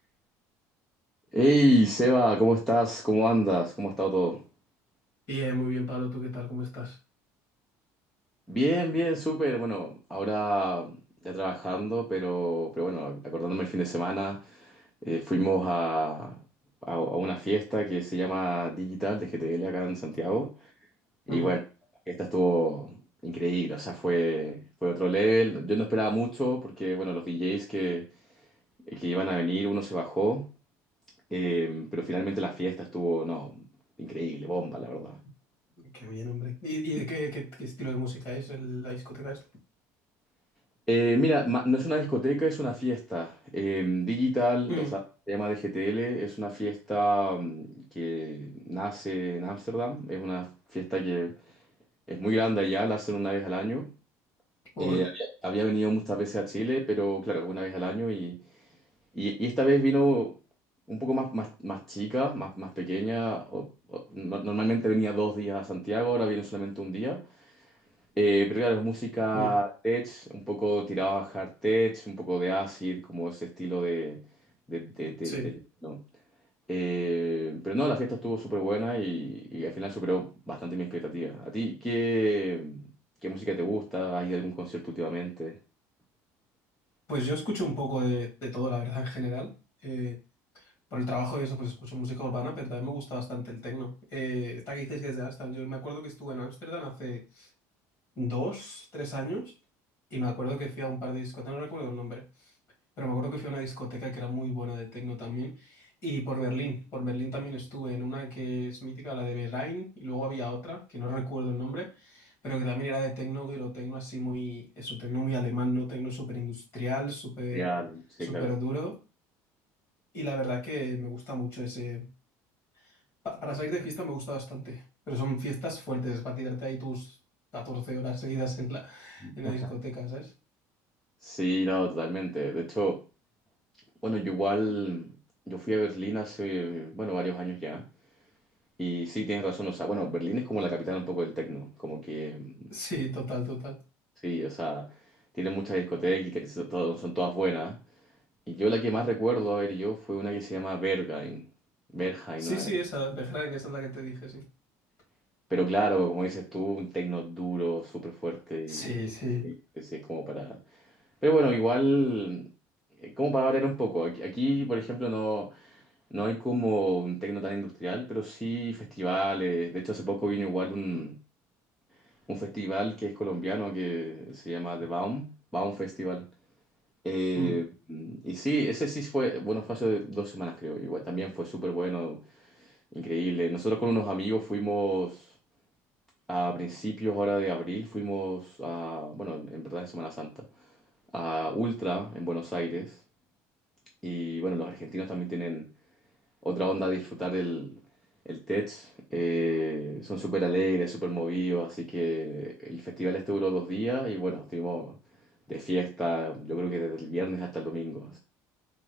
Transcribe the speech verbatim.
Hey, Seba, ¿cómo estás? ¿Cómo andas? ¿Cómo ha estado todo? Bien, muy bien, Pablo. ¿Tú qué tal? ¿Cómo estás? Bien, bien, súper. Bueno, ahora ya trabajando, pero, pero bueno, acordándome el fin de semana, eh, fuimos a, a, a una fiesta que se llama Digital de G T L acá en Santiago. Y Ujú. bueno, esta estuvo increíble, o sea, fue, fue otro level. Yo no esperaba mucho porque, bueno, los D Js que, que iban a venir, uno se bajó, eh, pero finalmente la fiesta estuvo, no, increíble, bomba, la verdad. Qué bien, hombre. ¿Y, y de qué, qué- qué estilo de música es el- la discoteca esta? Eh, mira, ma- no es una discoteca, es una fiesta. Eh, Digital, o Mm. sea, se llama D G T L, es una fiesta mm, que nace en Ámsterdam, es una fiesta que es muy grande allá, la hacen una vez al año. Eh, Joder. había, había venido muchas veces a Chile, pero claro, una vez al año y, y, y esta vez vino un poco más, más, más chica, más, más pequeña. O- o- no- normalmente venía dos días a Santiago, ahora viene solamente un día. Eh, pero claro, es Mm. música tech, un poco tirado a hard tech, un poco de acid, como ese estilo de, de, de, de- Sí. de- ¿no? Eh, pero no, la fiesta estuvo súper buena y, y al final superó bastante mi expectativa. ¿A ti qué, qué música te gusta? ¿Has ido a algún concierto últimamente? Pues yo escucho un poco de, de todo, la verdad, en general. Eh, por el trabajo y eso, pues escucho música urbana, pero también me gusta bastante el techno. Eh, esta que dices que es de Amsterdam. Yo me acuerdo que estuve en Ámsterdam hace dos, tres años y me acuerdo que fui a un par de discotecas, no recuerdo el nombre. Pero me acuerdo que fui a una discoteca que era muy buena de techno también. Y por Berlín, por Berlín también estuve en una que es mítica, la de Berlín, y luego había otra, que no recuerdo el nombre, pero que también era de techno, pero techno así muy, eso, techno muy alemán, ¿no? Techno súper industrial, súper, Real, sí, súper claro. duro. Y la verdad que me gusta mucho ese... pa- Para salir de fiesta me gusta bastante, pero son fiestas fuertes, para tirarte ahí tus catorce horas seguidas en la, en la discoteca, ¿sabes? Sí, no, totalmente. De hecho, bueno, yo igual, yo fui a Berlín hace, bueno, varios años ya. Y sí, tienes razón, o sea, bueno, Berlín es como la capital un poco del techno, como que, Sí, total, total. sí, o sea, tiene muchas discotecas y que son todas, son todas buenas. Y yo la que más recuerdo haber yo fue una que se llama Berghain, Berghain, Sí, ¿no? sí, esa, Berlín, esa es la que te dije, sí. Pero claro, como dices tú, un techno duro, súper fuerte y, Sí, sí. y ese es como para... Pero bueno, igual, eh, como para variar un poco, aquí, aquí, por ejemplo, no... No hay como un techno tan industrial, pero sí festivales. De hecho, hace poco vino igual un, un festival que es colombiano que se llama The Baum, Baum Festival. Mm. Eh, y sí, ese sí fue, bueno, fue hace dos semanas creo, igual también fue súper bueno, increíble. Nosotros con unos amigos fuimos a principios ahora de abril, fuimos a, bueno, en verdad en Semana Santa, a Ultra en Buenos Aires. Y bueno, los argentinos también tienen otra onda de disfrutar el, el tech. Eh, son súper alegres, súper movidos, así que el festival este duró dos días y bueno, estuvimos de fiesta, yo creo que desde el viernes hasta el domingo.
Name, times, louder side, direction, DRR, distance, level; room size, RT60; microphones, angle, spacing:
voice 1, 1.3-4.4 8.5-11.0 11.2-16.4 16.8-20.7 21.3-21.6 22.1-23.0 23.2-28.1 28.9-30.5 31.3-33.6 34.0-35.2 40.9-45.0 45.3-51.3 52.1-53.9 54.8-58.4 59.1-60.3 60.9-67.2 68.2-74.2 74.7-75.5 75.8-76.0 76.7-82.9 83.2-85.6 117.5-118.5 129.2-129.5 131.2-133.0 134.0-135.1 135.5-137.9 138.8-142.7 144.2-144.9 145.3-147.8 148.5-151.4 151.9-152.7 155.5-158.9 159.4-160.6 161.2-162.5 163.0-165.8 166.1-171.2 172.3-176.2 177.0-177.6 177.9-182.2 182.6-185.3 186.3-190.3 191.1-193.0 194.0-195.7 196.4-197.7 198.3-204.9 205.5-208.2, right 1 dB, 5° left, -1 dB, 0.5 m, -29 dB
voice 2, 5.3-7.0 21.3-21.5 35.8-39.4 44.7-44.9 54.8-55.1 69.3-69.5 75.2-75.5 87.1-89.5 89.8-90.2 90.5-97.5 98.2-99.5 100.1-102.5 103.0-117.6 118.2-119.0 120.1-122.1 122.8-122.9 123.2-127.2 127.5-130.3 142.7-143.8 152.4-154.4 158.7-159.5 177.3-177.5, equal, 40° left, -2 dB, 2.1 m, -34 dB
3.9 x 2.4 x 3.1 m, 0.32 s
cardioid pair, 165°, 7 cm